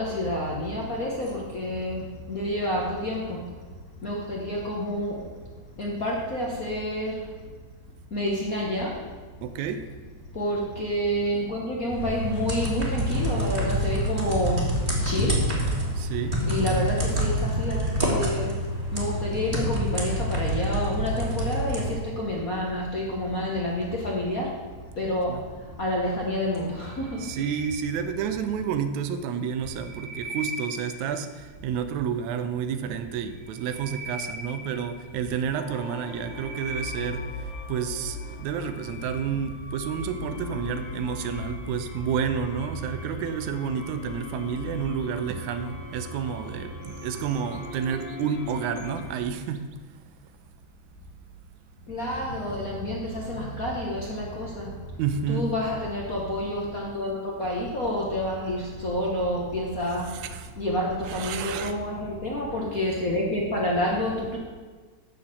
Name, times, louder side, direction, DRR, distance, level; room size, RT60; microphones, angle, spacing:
voice 1, 0.0-3.5 4.0-7.4 8.1-9.0 10.3-15.6 16.4-27.3 39.3-39.4 51.9-55.0 55.3-64.4, left 1 dB, 70° left, -3 dB, 0.8 m, -29 dB
voice 2, 9.4-9.9 16.0-16.4 25.3-25.4 27.2-50.1 55.0-55.5 60.1-60.5 61.0-61.7, right 7 dB, 80° right, 9 dB, 2.0 m, -30 dB
sound 1, 11.9-21.9, equal, 20° right, 1.4 m, -27 dB
sound 2, 26.9-28.5 29.5-31.3 33.3-35.4 35.9-37.4, right 1 dB, 10° left, 1.5 m, -39 dB
sound 3, 35.5-49.0, left 2 dB, 45° left, 1.7 m, -38 dB
12.0 x 4.3 x 7.7 m, 1.4 s
omnidirectional pair, 3.6 m